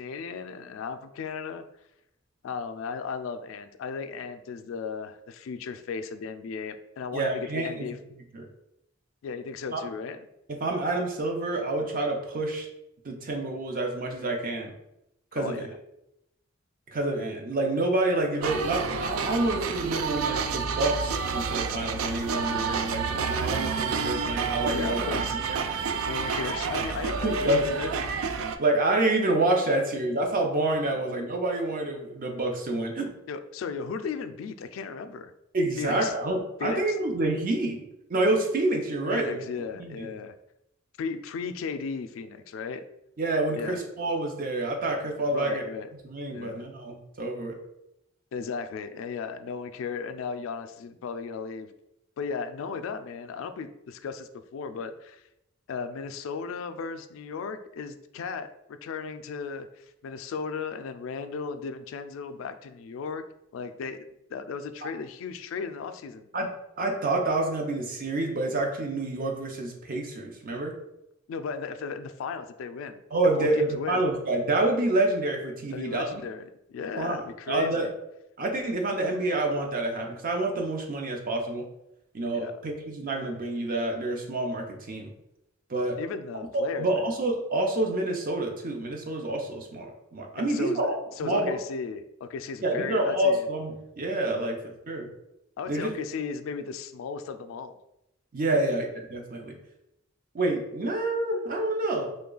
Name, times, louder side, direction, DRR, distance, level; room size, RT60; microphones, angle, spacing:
voice 1, 0.0-1.6 2.4-8.0 9.2-10.2 15.4-15.6 24.7-25.4 26.1-27.9 33.3-35.3 35.8-36.1 36.6-37.0 39.1-40.3 41.0-42.8 43.5-43.8 45.3-45.9 46.3-46.7 48.3-51.7 52.2-55.3 55.7-63.2 63.5-64.0 64.3-66.3 71.3-73.0 73.4-74.0 75.7-77.9 82.3-82.5 86.0-87.2 90.4-90.9 91.2-93.5 94.3-94.5 95.6-97.8 98.5-98.6, left 5 dB, 70° left, 11 dB, 0.3 m, -35 dB
voice 2, 7.1-7.9 8.3-8.5 9.7-9.8 10.5-12.7 13.0-14.7 15.3-15.7 16.9-25.7 27.2-27.6 28.6-33.2 35.5-37.8 38.1-39.4 39.8-40.1 43.2-45.6 46.0-47.6 64.8-64.9 66.3-66.5 66.8-70.8 73.1-76.2 77.0-77.9 78.4-81.7 82.1-85.1 85.7-86.0 86.5-91.6 92.6-95.1 95.7-95.9 98.3-99.6 100.3-102.1, right 2 dB, 45° right, 2 dB, 0.6 m, -28 dB
sound 1, 18.4-28.6, right 5 dB, 90° right, 0.3 m, -29 dB
3.1 x 2.3 x 3.8 m, 0.85 s
head